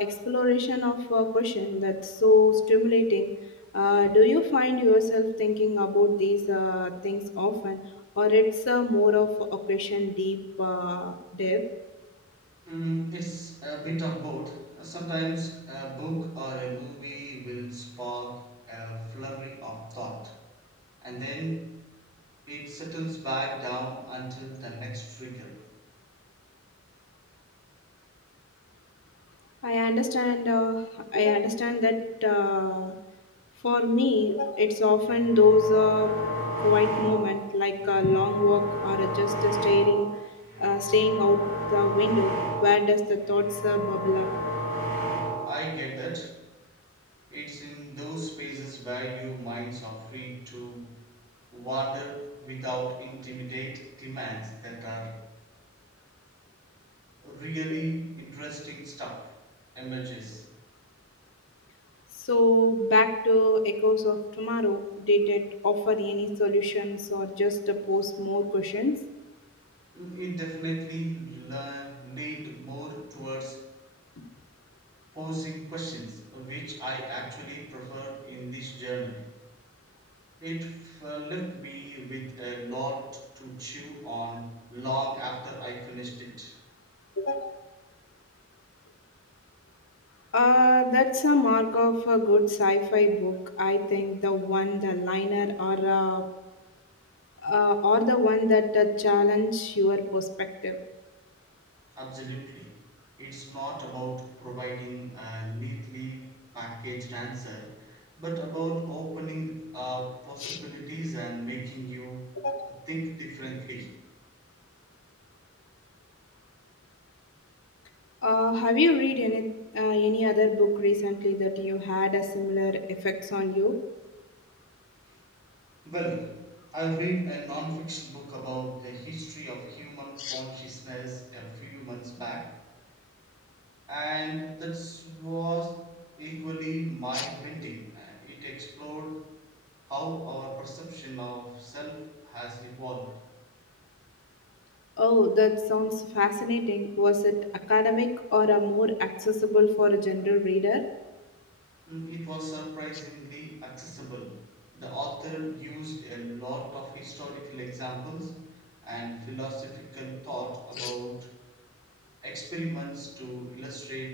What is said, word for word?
Exploration of a question that's so stimulating. Uh, do you find yourself thinking about these uh, things often, or it's uh, more of a question deep uh, dive? Mm, it's a bit of both. Sometimes a book or a movie will spark a flurry of thought, and then it settles back down until the next trigger. I understand. Uh, I understand that uh, for me, it's often those uh, quiet moments, like a long walk or just uh, staring, uh, staying out the window. Where does the thoughts uh, bubble up? I get that. It's in those spaces where your minds are free to wander without intimidate demands that are really interesting stuff emerges. So back to Echoes of Tomorrow. Did it offer any solutions or just uh, pose more questions? It definitely le- leaned more towards posing questions, which I actually prefer in this journal. It f- left me with a lot to chew on long after I finished it. Uh, that's a mark of a good sci-fi book. I think the one, the liner, or uh, uh, or the one that uh, challenge your perspective. Absolutely. It's not about providing a neatly packaged answer, but about opening up possibilities and making you think differently. Uh, have you read any uh, any other book recently that you had a similar effects on you? Well, I read a non fiction book about the history of human consciousness a few months back, and that was equally mind bending. It explored how our perception of self has evolved. Oh, that sounds fascinating. Was it academic or a more accessible for a general reader? Mm, It was surprisingly accessible. The author used a lot of historical examples and philosophical thought about experiments to illustrate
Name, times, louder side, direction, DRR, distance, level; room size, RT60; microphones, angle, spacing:
voice 1, 0.0-3.3 3.7-7.8 8.2-11.6 29.6-30.8 31.1-32.9 33.6-36.1 36.6-40.1 40.6-41.4 41.7-42.3 42.6-44.3 62.3-69.0 87.2-87.6 90.3-96.2 97.4-100.8 110.4-110.6 112.4-112.7 118.2-119.5 119.7-123.8 130.2-130.4 137.1-137.3 145.0-150.8 160.8-160.9, left 2 dB, 90° left, 7 dB, 1.1 m, -24 dB
voice 2, 12.6-20.3 21.0-21.9 22.5-25.6 45.4-46.4 47.3-51.0 51.5-55.2 57.2-59.3 59.7-60.5 69.9-73.6 75.1-79.2 80.4-86.6 101.9-102.8 103.2-112.4 112.9-113.9 125.8-126.4 126.7-132.6 133.9-135.9 136.2-139.3 139.9-143.1 151.9-154.4 154.7-161.3 162.2-164.1, right 1 dB, 20° right, -6 dB, 5.1 m, -36 dB
sound 1, 35.1-37.5 37.8-40.2 40.5-42.9 43.2-45.6, right 1 dB, 15° left, 6.0 m, -32 dB
13.0 x 9.8 x 6.8 m, 1.1 s
head